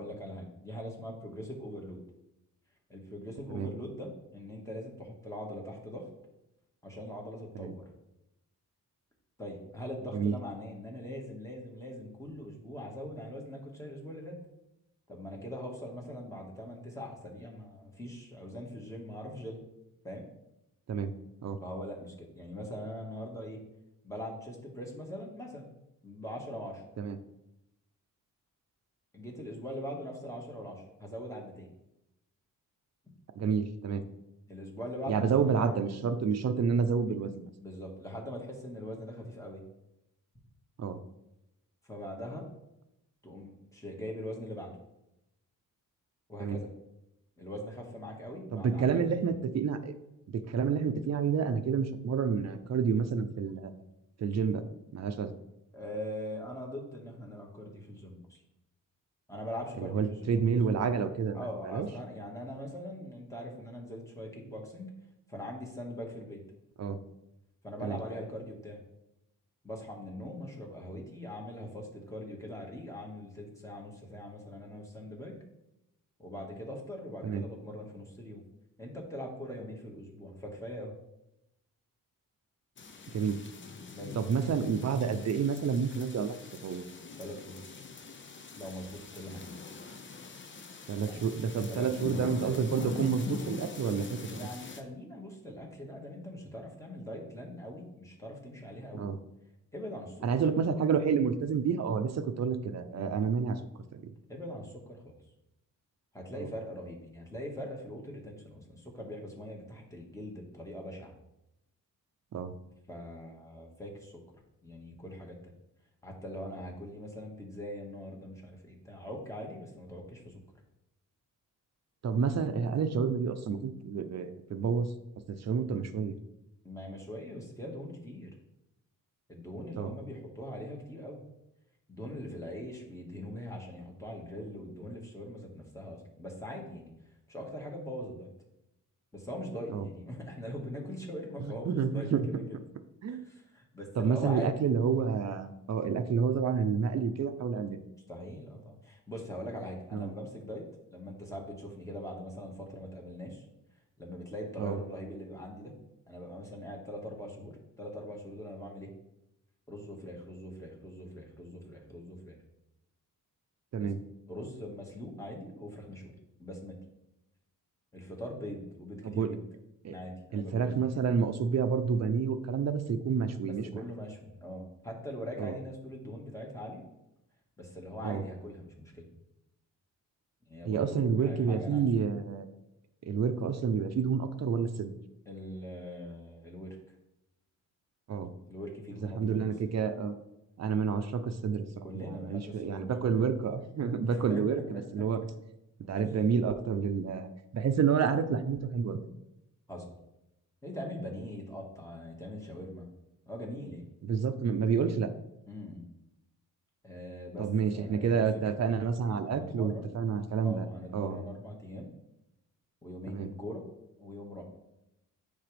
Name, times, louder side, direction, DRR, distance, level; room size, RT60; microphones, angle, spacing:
voice 1, 0.0-2.0 2.9-6.1 6.8-7.8 9.4-14.4 15.1-19.6 20.0-20.2 21.6-23.6 24.0-25.7 26.0-26.8 29.1-31.7 34.5-35.7 37.6-39.7 41.9-42.5 43.2-44.8 46.3-46.7 47.4-49.3 55.7-58.4 59.3-60.5 61.3-64.9 65.3-66.4 67.6-68.8 69.6-75.4 76.2-78.4 78.8-80.9 83.9-84.7 87.2-87.7 88.5-89.4 91.0-92.6 94.3-99.1 99.7-100.3 102.9-103.2 104.3-105.2 106.1-111.1 112.9-114.2 114.6-115.5 116.0-120.4 125.5-125.6 126.6-128.3 129.3-131.2 131.9-136.9 137.3-138.3 139.1-142.6 143.1-144.5 148.1-150.7 150.9-153.4 154.0-155.7 156.1-158.9 159.7-162.4 163.8-163.9 164.3-166.8 167.9-169.4 169.9-171.1 173.4-176.8 177.6-179.1 180.5-181.8 185.3-186.8 188.5-189.5 191.8-193.3 194.0-195.0 199.7-199.8 200.6-202.9 203.3-203.9 205.5-205.9 206.8-207.5 207.7-208.3 209.1-209.9 210.4-211.9 212.8-213.6 214.0-214.4, equal, 10° left, -1 dB, 1.8 m, -42 dB
voice 2, 33.4-34.0 35.1-37.5 40.8-41.0 46.4-46.6 48.5-49.9 50.3-53.7 54.2-54.6 54.9-55.3 59.8-61.9 66.8-67.0 67.8-68.0 77.2-77.4 83.1-83.4 84.1-86.8 90.9-94.2 98.9-99.2 100.2-103.6 103.9-104.1 106.4-106.5 112.3-112.5 122.0-124.9 125.3-126.1 129.7-129.9 139.7-139.9 141.4-142.3 143.0-143.2 144.0-147.8 149.9-150.1 154.6-154.8 163.7-164.0 169.0-169.4 169.8-169.9 170.3-173.7 175.4-175.6 178.0-178.2 180.6-182.5 183.0-184.9 188.1-188.3 189.0-190.1 190.6-195.2 195.9-197.3 197.5-199.0 204.0-205.1 207.4-210.7 210.9-211.2 213.1-213.3, right 6 dB, 50° right, 9 dB, 0.7 m, -29 dB
sound 1, 82.8-94.8, left 4 dB, 35° left, 0.8 m, -43 dB
9.7 x 3.6 x 3.4 m, 0.86 s
cardioid pair, 85°, 34 cm